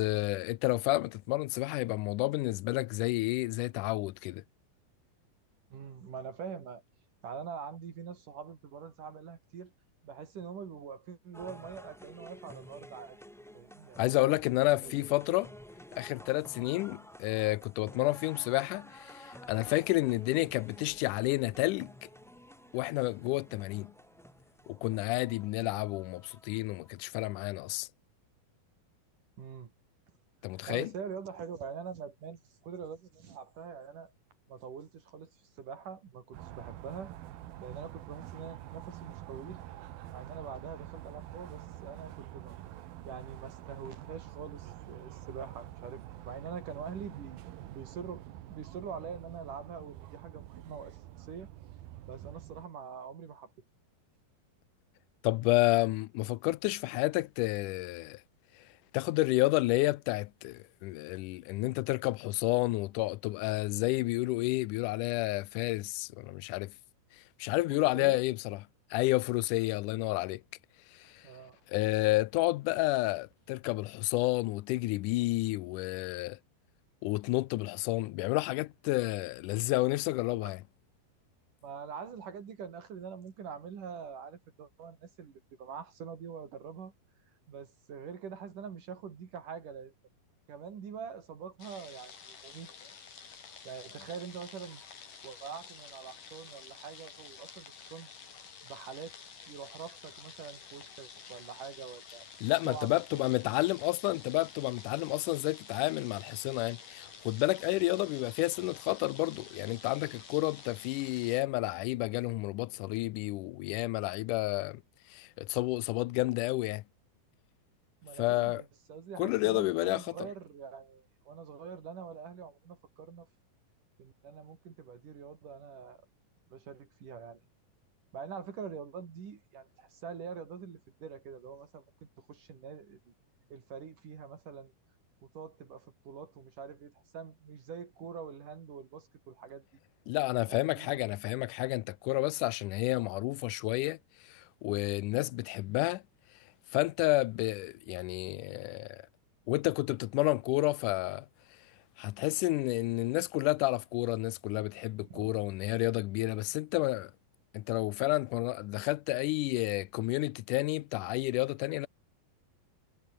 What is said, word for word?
آه، انت لو فعلا بتتمرن سباحة هيبقى الموضوع بالنسبة لك زي ايه، زي تعود كده. مم، ما انا فاهم. يعني انا عندي في ناس صحابي بتتمرن سباحه بقالها كتير، بحس ان هم بيبقوا واقفين جوه الميه كانه واقف على الارض عادي. عايز اقول لك ان انا في فترة اخر ثلاث سنين آه، كنت بتمرن فيهم سباحة. انا فاكر ان الدنيا كانت بتشتي علينا تلج واحنا جوه التمارين، وكنا عادي بنلعب ومبسوطين وما كانتش فارقة معانا اصلا. امم. انت لا بس متخيل؟ هي رياضه حلوه، يعني انا ندمان كل الرياضات اللي انا لعبتها. يعني انا ما طولتش خالص في السباحه، ما كنتش بحبها لان انا كنت بحس ان انا نفسي مش طويل. مع ان انا بعدها دخلت العب قوه، بس انا كنت ب- يعني ما استهوتهاش خالص السباحه، مش عارف. مع ان انا كانوا اهلي بي بيصروا بيصروا عليا ان انا العبها وان دي حاجه مهمه واساسيه، بس انا الصراحه مع عمري ما حبيتها. طب آم، ما فكرتش في حياتك ت... تاخد الرياضة اللي هي بتاعت ال... ان انت تركب حصان وتبقى زي بيقولوا ايه، بيقولوا عليها فارس ولا مش عارف، مش عارف بيقولوا عليها فروسيه. ايه بصراحة. ايوه فروسية، الله ينور عليك. اه. أه... تقعد بقى تركب الحصان وتجري بيه و... وتنط بالحصان، بيعملوا حاجات آه، لذيذة ونفسي اجربها يعني. ما انا عايز الحاجات دي، كان اخر ان انا ممكن اعملها، عارف اللي هو الناس اللي بيبقى معاها حصينه دي واجربها. بس غير كده حاسس ان انا مش هاخد دي كحاجه، لان كمان دي بقى اصاباتها يعني مميتة. يعني تخيل انت مثلا وقعت من على حصان ولا حاجه، واصلا الحصان بحالات يروح رافسك مثلا في وشك ولا حاجه، ولا لا ما انت بقى صبعك بتبقى يتكسر. متعلم اصلا، انت بقى بتبقى متعلم اصلا ازاي تتعامل مع الحصينه يعني. خد بالك اي رياضه بيبقى فيها سنه خطر برضو يعني. انت عندك الكوره، انت في ياما لعيبه جالهم رباط صليبي وياما لعيبه اتصابوا اصابات جامده قوي يعني. ما انا فاهم، بس قصدي فكل حاسس ان رياضه انا بيبقى ليها وانا خطر. صغير يعني، وانا صغير لا انا ولا اهلي عمرنا فكرنا في ان انا ممكن تبقى دي رياضه انا بشارك فيها يعني. مع ان على فكره الرياضات دي يعني تحسها اللي هي الرياضات اللي في الدره كده، اللي هو مثلا ممكن تخش النادي الفريق فيها مثلا وتقعد تبقى في بطولات ومش عارف ايه، تحسها مش زي الكوره والهاند والباسكت والحاجات دي. لا انا فاهمك حاجه، انا فاهمك حاجه، انت الكوره بس عشان هي معروفه شويه والناس بتحبها. فانت ب... يعني آه، وانت كنت بتتمرن كوره، ف هتحس ان ان الناس كلها تعرف كوره، الناس كلها بتحب الكوره وان هي رياضه كبيره. بس انت ما انت لو فعلا اتمر- دخلت اي كوميونتي تاني بتاع اي رياضه تانية، لا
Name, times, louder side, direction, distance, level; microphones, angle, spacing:
voice 1, 0.0-4.4 14.0-15.5 15.9-21.9 22.7-23.9 24.7-27.9 30.4-30.9 55.2-58.2 58.9-66.7 67.4-68.6 68.9-70.4 70.9-71.3 71.7-76.4 77.0-80.6 102.4-114.8 115.1-116.8 118.2-118.6 119.2-120.1 140.1-144.0 144.2-146.0 146.7-149.0 149.5-151.3 152.0-157.1 157.5-161.9, left 20 dB, 80° left, 1.9 m, -30 dB
voice 2, 5.7-6.8 7.2-9.7 10.0-13.2 13.5-14.4 14.8-14.9 29.4-29.7 30.7-34.1 34.5-35.3 35.6-37.1 37.6-39.6 40.1-42.6 43.0-47.4 47.7-51.5 52.1-53.5 67.7-68.2 71.2-71.6 80.4-80.5 81.6-86.9 87.5-89.9 90.5-92.7 93.7-94.8 95.2-98.1 98.6-99.1 99.5-102.2 102.6-103.4 118.0-123.3 124.0-126.1 126.5-127.4 128.1-131.8 132.2-133.1 133.5-134.7 135.3-139.7 140.5-141.1 155.1-155.4, right 6 dB, 60° right, 4.1 m, -44 dB
sound 1, 11.3-27.4, equal, ahead, 2.0 m, -52 dB
sound 2, 36.3-52.7, right 14 dB, 75° right, 3.0 m, -47 dB
sound 3, 91.6-111.4, left 6 dB, 60° left, 5.3 m, -50 dB
omnidirectional pair, 4.3 m